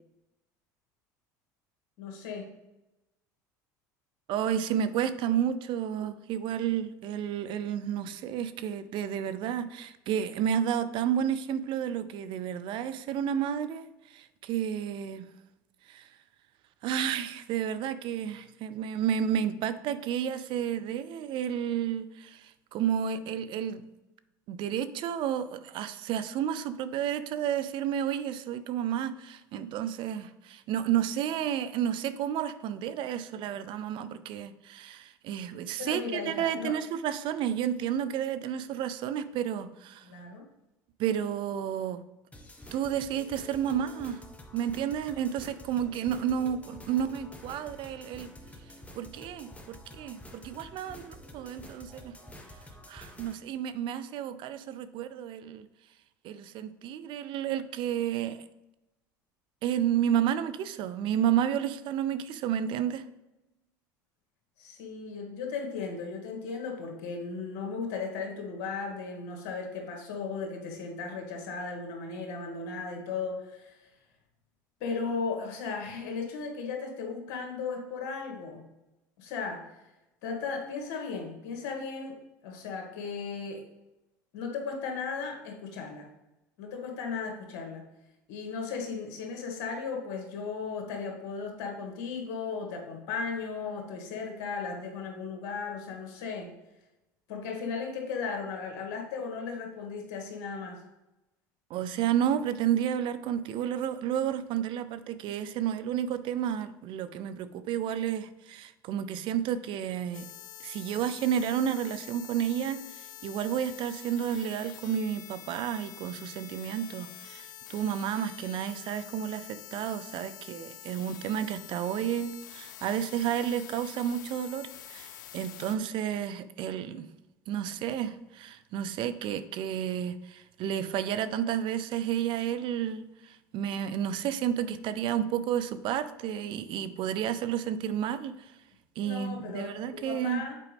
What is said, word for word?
No sé. Hoy sí me cuesta mucho, igual el, el- no sé, es que de, de verdad, que me has dado tan buen ejemplo de lo que de verdad es ser una madre, que, ay, de verdad que me, me- me impacta que ella se dé el, como el, el derecho, a- se asuma su propio derecho de decirme, oye, soy tu mamá. Entonces, no, no sé, no sé cómo responder a eso, la verdad, mamá, porque eh, Bueno, sé que mira, debe hija, de tener lo, sus razones, yo entiendo que debe tener sus razones, pero, pero tú decidiste ser mamá, ¿me entiendes? Entonces como que no, no, no me cuadra el, el ¿por qué? ¿Por qué? Porque igual me abandonó, entonces no sé, y me, me hace evocar esos recuerdos, el, el sentir el, el que en, mi mamá no me quiso, mi mamá biológica no me quiso, ¿me entiendes? sí, yo, yo te entiendo, yo te entiendo porque no me gustaría estar en tu lugar, de no saber qué pasó, de que te sientas rechazada de alguna manera, abandonada y todo. Pero, o sea, el hecho de que ella te esté buscando es por algo. O sea, trata, piensa bien, piensa bien, o sea, que no te cuesta nada escucharla, no te cuesta nada escucharla. Y no sé si, si es necesario, pues yo estaría, puedo estar contigo, o te acompaño, o estoy cerca, las dejo en algún lugar, o sea, no sé. Porque al final, ¿en qué quedaron? ¿Hablaste o no les respondiste así nada más? O sea, no, pretendía hablar contigo y luego, luego responderle aparte que ese no es el único tema. Lo que me preocupa igual es como que siento que si llego a generar una relación con ella, igual voy a estar siendo desleal con mi papá y con sus sentimientos. Tu mamá, más que nadie, sabes cómo le ha afectado, sabes que es un tema que hasta hoy a veces a él le causa mucho dolor. Entonces, él, no sé, no sé, que, que le fallara tantas veces ella a él, me, no sé, siento que estaría un poco de su parte y, y podría hacerlo sentir mal. Y No, de pero verdad tu que, papá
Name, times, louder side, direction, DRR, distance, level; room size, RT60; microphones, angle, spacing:
voice 1, 2.0-2.5 35.8-36.7 40.0-40.5 64.6-73.9 74.8-78.6 79.2-79.7 80.2-82.2 82.4-83.7 84.3-86.1 86.6-87.8 88.3-96.5 97.3-100.8 139.0-140.6, left 5 dB, 70° left, 2 dB, 1.9 m, -36 dB
voice 2, 4.3-15.3 15.9-16.1 16.8-23.8 24.5-40.1 41.0-42.0 42.7-44.2 44.5-48.3 49.0-52.1 52.9-55.7 56.2-58.4 59.6-63.0 101.7-110.3 110.6-127.1 127.5-138.5 139.0-140.4, right 9 dB, 55° right, 13 dB, 0.5 m, -31 dB
sound 1, 42.3-53.3, left 1 dB, 15° left, 1.3 m, -49 dB
sound 2, 110.1-125.8, left 12 dB, 90° left, 0.5 m, -47 dB
7.4 x 4.9 x 3.5 m, 0.96 s
hypercardioid pair, 85°, 10 cm